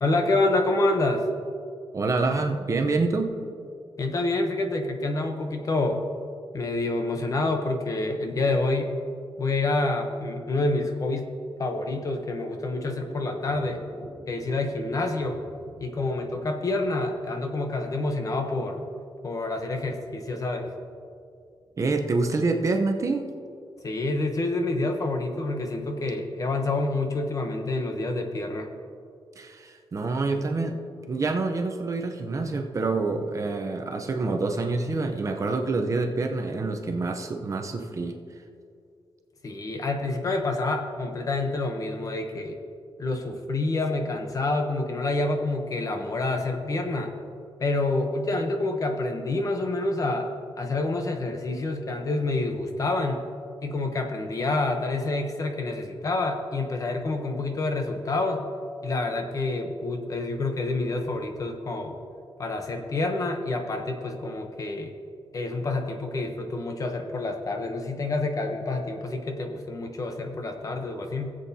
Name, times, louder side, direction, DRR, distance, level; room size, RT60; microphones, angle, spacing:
voice 1, 0.0-1.3 4.0-6.1 6.5-8.9 9.4-11.3 11.6-13.8 14.3-15.4 15.8-18.8 19.2-20.7 23.8-28.7 39.4-42.6 43.0-47.1 47.6-50.3 50.6-53.2 53.6-58.5 58.8-62.0 62.4-64.9 65.3-71.4, left 2 dB, 35° left, 4 dB, 0.9 m, -27 dB
voice 2, 1.9-3.3 21.8-23.3 29.4-30.8 31.1-38.2, right 3 dB, 35° right, 4 dB, 0.7 m, -27 dB
sound 1, 11.8-22.3, equal, 5° left, 2.9 m, -47 dB
19.0 x 7.7 x 2.8 m, 2.4 s
wide cardioid pair, 175°, 9 cm